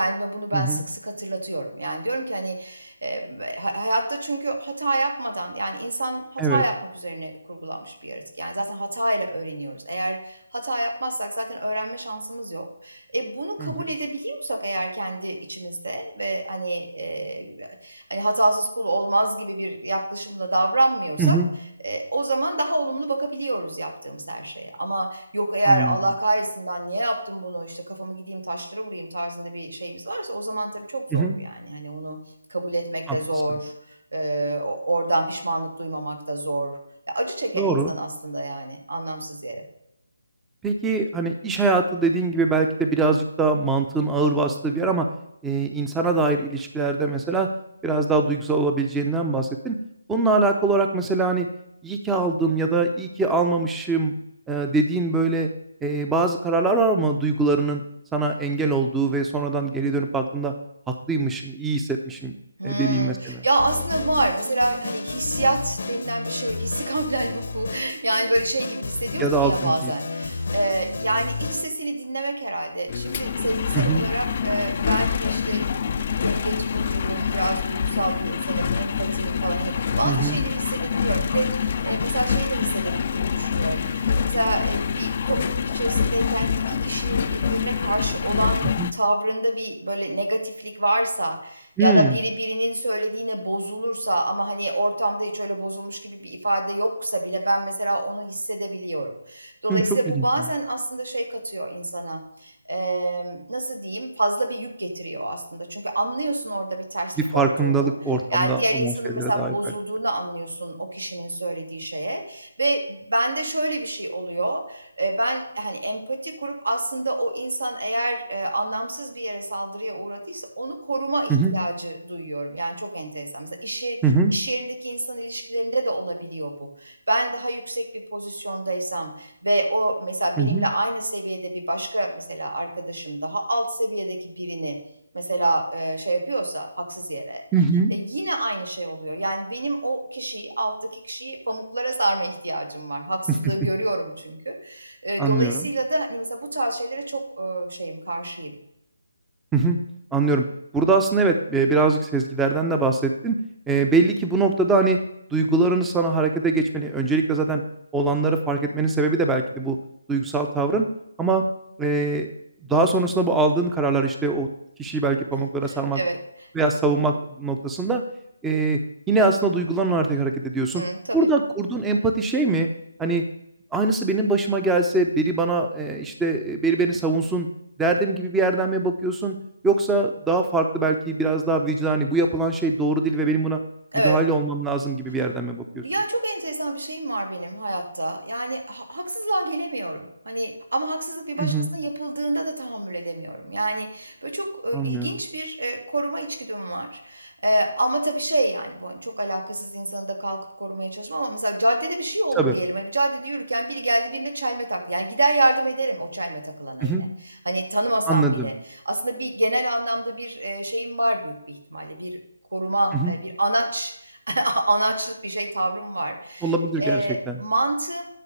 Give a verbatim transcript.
Ve bunu Hı ben hı. sık sık hatırlatıyorum. Yani diyorum ki, hani, eee, ha hayatta çünkü hata yapmadan, yani, insan hata Evet. yapmak üzerine kurgulanmış bir yaratık. Yani, zaten hatayla öğreniyoruz. Eğer hata yapmazsak zaten öğrenme şansımız yok. E, bunu Hı hı. kabul edebiliyorsak eğer kendi içimizde ve, hani, eee, hani, hatasız kul olmaz gibi bir yaklaşımla Hı davranmıyorsak, hı. eee, o zaman daha olumlu bakabiliyoruz yaptığımız her şeye. Ama yok eğer Allah Anladım. kahretsin ben niye yaptım bunu, işte, kafamı gideyim taşlara vurayım tarzında bir şeyimiz varsa o zaman tabii çok Hı zor, hı. yani. Hani, onu kabul etmek de Haklısın. zor, eee, o oradan pişmanlık duymamak da zor. Ya, acı çeker insan Doğru. aslında, yani, anlamsız yere. Peki, hani, iş hayatı dediğin gibi belki de birazcık daha mantığın ağır bastığı bir yer ama, eee, insana dair ilişkilerde mesela biraz daha duygusal olabileceğinden bahsettin. Bununla alakalı olarak mesela, hani, "İyi ki aldım." ya da "İyi ki almamışım." eee, dediğin, böyle, eee, bazı kararlar var mı duygularının sana engel olduğu ve sonradan geri dönüp baktığında "Haklıymışım, iyi hissetmişim." eee, dediğin Hımm. mesela? Ya, aslında var. Mesela, hani, hissiyat denilen bir şey, istikamlal hukuku, yani, böyle, şey gibi Ya da hissediyorsun ya altıncı bazen. his. Eee, yani, iç sesini dinlemek herhâlde. Şimdi sevgili Hı hı. sevgilim, eee, ben, işte, eğitim uzmanıyım, biraz duygusal bir insanım, empati falan yapıyorum. Hı Bazı hı. şeyleri hissedebiliyorum ve, hani, mesela şeyi de hissedebildiğimi düşünüyorum. Mesela bir konuşma içerisindeyken ya birine karşı olan Hı hı. tavrında bir, böyle, negatiflik varsa ya da Hımm. biri birinin söylediğine bozulursa ama, hani, ortamda hiç öyle bozulmuş gibi bir ifade yoksa bile ben mesela onu hissedebiliyorum. Hımm, çok Dolayısıyla bu ilginçmiş. bazen aslında şey katıyor insana, emm, nasıl diyeyim, fazla bir yük getiriyor aslında. Çünkü anlıyorsun orada bir Bir terslik olduğunu. farkındalık Yani, ortamda diğer olan insanın şeylere mesela dair belki de. bozulduğunu anlıyorsun o kişinin söylediği şeye ve bende şöyle bir şey oluyor. Eee, ben, hani, empati kurup aslında o insan eğer, eee, anlamsız bir yere saldırıya uğradıysa onu koruma Hı hı. ihtiyacı duyuyorum. Yani, çok enteresan. Mesela işi Hı hı. iş yerindeki insan ilişkilerinde de olabiliyor bu. Ben daha yüksek bir pozisyondaysam ve o mesela Hı benimle hı. aynı seviyede bir başka mesela arkadaşım daha alt seviyedeki birini mesela, eee, şey yapıyorsa haksız yere, Hı hı. e, yine aynı şey oluyor. Yani, benim o kişiyi, alttaki kişiyi pamuklara sarma ihtiyacım var. Haksızlığı görüyorum çünkü. Eee, Anlıyorum. dolayısıyla da, hani, mesela bu tarz şeylere çok, ııı, şeyim, karşıyım. Hı hı, anlıyorum. Burada aslında evet, eee, birazcık sezgilerden de bahsettin. Eee, belli ki bu noktada, hani, duygularını sana harekete geçmeni, öncelikle zaten olanları fark etmenin sebebi de belki de bu duygusal tavrın ama, eee, daha sonrasında bu aldığın kararlar, işte, o kişiyi belki pamuklara sarmak Evet. veya savunmak noktasında, eee, yine aslında duygularınla artık hareket ediyorsun. Hıı, tabii. Burada kurduğun empati şey mi? Hani, "Aynısı benim başıma gelse, biri bana, eee, işte, eee, biri beni savunsun derdim." gibi bir yerden mi bakıyorsun? Yoksa daha farklı belki biraz daha vicdani, "Bu yapılan şey doğru değil ve benim buna Evet. müdahale olmam lazım." gibi bir yerden mi Ya, bakıyorsun? çok enteresan bir şeyim var benim hayatta. Yani, ha haksızlığa gelemiyorum. Hani, ama haksızlık bir Hı hı. başkasına yapıldığında da tahammül edemiyorum. Yani, böyle, çok, ııı, Anlıyorum. ilginç bir, eee, koruma içgüdüm var. Eee, ama tabii şey, yani, bu, hani, çok alakasız insanı da kalkıp korumaya çalışmam ama mesela caddede bir şey oldu Tabii. diyelim. Hani, caddede yürürken biri geldi birine çelme taktı. Yani, gider yardım ederim o çelme takılana Hı hı. yine. Hani, tanımasam bile. Anladım. Aslında bir genel anlamda bir, eee, şeyim var büyük bir ihtimalle. Bir Hı koruma, hı. eee, bir anaç anaçlık bir şey tavrım var. Olabilir Eee, gerçekten. mantığım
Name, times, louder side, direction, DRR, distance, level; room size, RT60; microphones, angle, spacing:
voice 1, 0.0-21.4 21.8-32.2 32.5-33.7 34.1-36.8 37.1-39.6 62.6-107.9 108.3-124.0 124.3-134.8 135.1-137.4 137.9-148.6 165.7-166.2 170.7-171.3 183.9-184.2 185.7-207.1 207.5-208.5 208.9-212.2 212.5-218.0, right 1 dB, 80° right, 3 dB, 1.9 m, -27 dB
voice 2, 0.5-0.8 6.4-6.6 13.6-13.8 21.2-21.5 25.7-26.0 31.1-31.4 37.5-37.9 40.6-45.1 45.4-47.5 47.8-49.8 50.1-51.5 51.8-54.1 54.5-55.5 55.8-57.8 58.1-60.5 61.1-62.3 62.6-63.4 69.2-69.9 73.7-74.0 80.0-80.4 88.8-88.9 91.8-92.1 99.7-99.8 100.2-100.3 107.2-109.5 121.3-121.5 124.0-124.3 130.4-130.6 137.5-137.9 145.2-145.6 149.5-149.8 150.1-150.4 150.7-153.4 153.7-155.0 155.3-157.6 157.9-159.8 160.1-160.9 161.2-161.4 161.8-162.3 162.7-164.5 164.8-166.0 166.5-168.0 168.4-168.8 169.1-170.8 171.1-172.7 173.0-173.2 173.7-177.5 177.8-179.4 179.6-183.6 183.9-185.8 191.4-191.7 194.7-195.1 202.4-202.6 206.8-207.0 208.1-208.5 212.9-213.1 216.4-217.0 217.3-217.4, right 3 dB, 5° right, 4 dB, 0.6 m, -22 dB
sound 1, 63.6-71.7, left 3 dB, 60° left, 0.8 m, -31 dB
Engine, 72.9-88.9, left 7 dB, 40° left, 0.4 m, -25 dB
10.0 x 4.0 x 6.5 m, 0.79 s
figure-of-eight pair, 155°, 0 cm